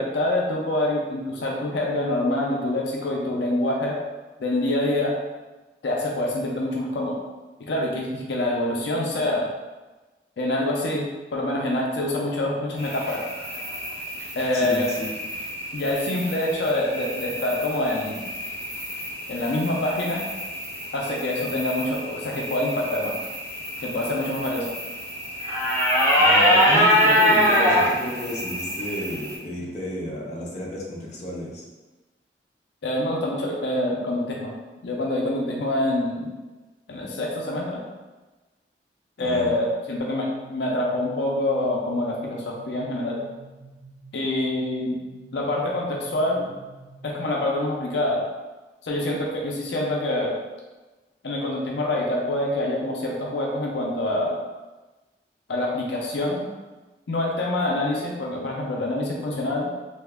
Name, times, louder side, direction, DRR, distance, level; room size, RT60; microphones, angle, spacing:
voice 1, 0.0-4.0 4.4-5.2 5.8-7.2 7.7-9.5 10.4-13.2 14.3-14.9 15.7-18.2 19.3-20.2 20.9-23.1 23.8-24.7 32.8-34.6 34.8-36.3 36.9-37.8 39.2-43.2 44.1-45.0 45.3-46.5 47.0-48.2 48.8-50.3 51.2-54.4 55.5-56.4 57.1-59.7, left 1 dB, 80° left, -2 dB, 0.5 m, -26 dB
sound 1, 12.8-29.3, equal, 35° right, 1.2 m, -25 dB
voice 2, 14.5-15.4 26.2-31.6 39.2-39.5, left 1 dB, 40° left, -4 dB, 0.6 m, -32 dB
sound 2, 40.0-47.5, right 3 dB, 90° right, 0.8 m, -48 dB
2.8 x 2.2 x 3.4 m, 1.2 s
head